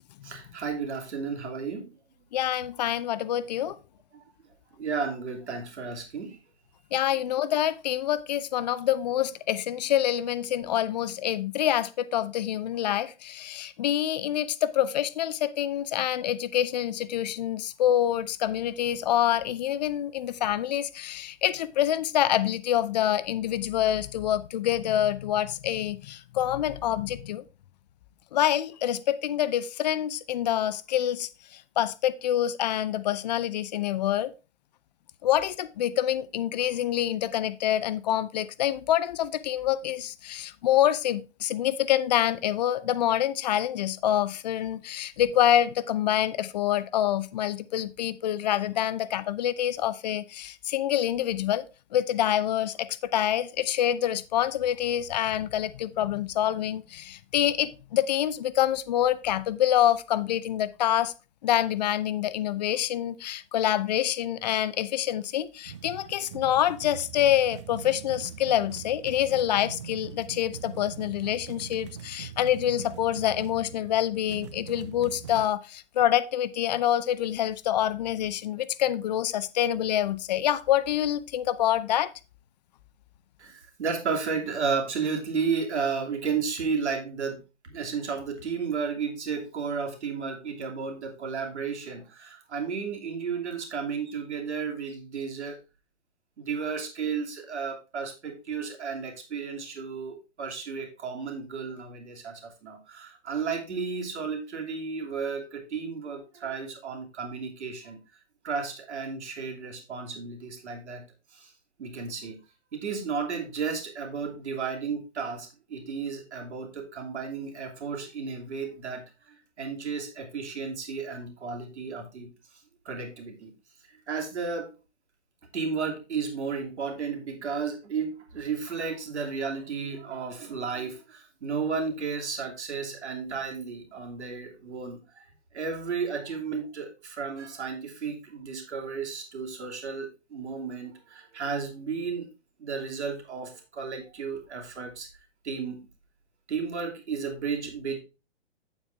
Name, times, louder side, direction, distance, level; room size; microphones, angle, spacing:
voice 1, 0.2-2.0 4.1-4.2 4.8-6.4 83.4-87.4 87.7-95.6 96.4-108.0 108.4-111.5 111.8-112.4 112.7-119.0 119.3-122.3 122.8-123.5 123.9-124.7 125.5-135.3 135.5-142.3 142.6-145.1 145.4-145.9 146.5-148.0, right 5 dB, 70° right, 2.8 m, -33 dB
voice 2, 2.3-3.8 6.9-27.4 28.3-34.3 35.2-51.6 51.9-61.1 61.4-82.1, left 11 dB, 35° left, 0.6 m, -26 dB
sound 1, 65.7-75.5, right 8 dB, 25° right, 0.4 m, -42 dB
8.8 x 7.3 x 3.4 m
hypercardioid pair, 135°, 35 cm